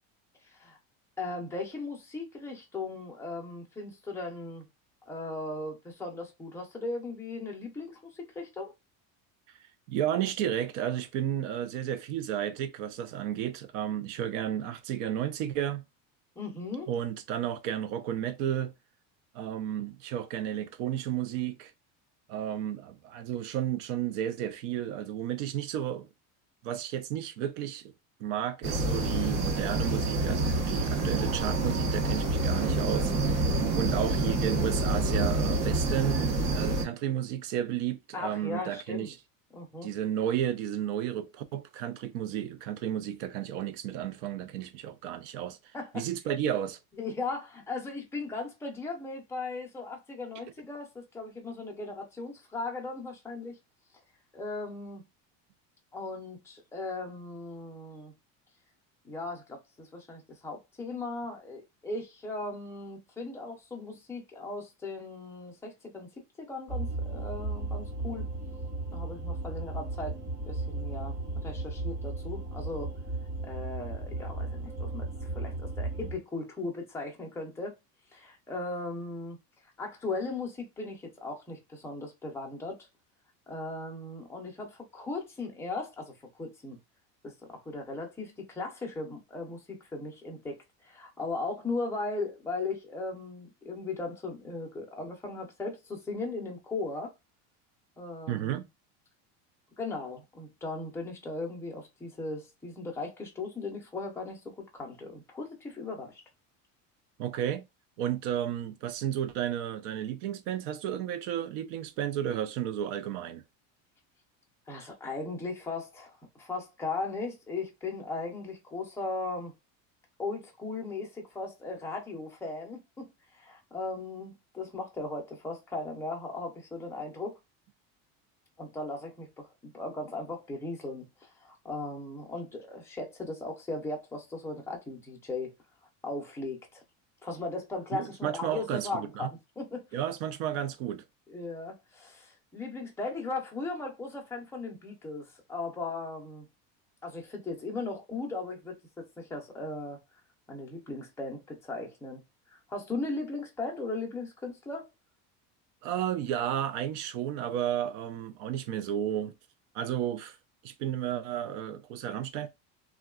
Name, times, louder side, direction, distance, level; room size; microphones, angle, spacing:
voice 1, 0.5-0.8 1.2-4.6 5.1-8.7 16.4-16.9 38.1-39.1 39.5-39.9 45.7-46.0 47.0-53.6 54.3-55.0 55.9-58.1 59.0-66.1 66.4-68.3 68.9-70.2 70.4-72.9 73.4-75.1 75.3-77.8 78.1-79.4 79.8-82.9 83.5-86.8 87.2-97.1 98.0-98.6 99.8-106.2 114.7-119.5 120.2-123.1 123.3-127.4 128.6-135.5 136.0-136.8 137.2-139.8 141.3-146.5 147.0-150.0 150.5-152.2 152.5-154.9, left 3 dB, 5° left, 0.5 m, -37 dB
voice 2, 9.9-15.8 16.9-18.7 19.3-21.7 22.3-26.1 26.6-27.9 28.2-36.2 36.5-39.2 39.8-45.6 45.9-46.8 98.3-98.7 107.2-107.7 108.0-113.4 137.9-139.3 139.9-141.0 155.8-159.3 159.7-160.4 160.6-162.5, right 10 dB, 75° right, 0.6 m, -32 dB
sound 1, 28.6-36.8, right 2 dB, 55° right, 1.0 m, -27 dB
sound 2, 66.7-76.2, right 2 dB, 35° right, 1.1 m, -35 dB
3.5 x 2.2 x 2.3 m
cardioid pair, 175°, 38 cm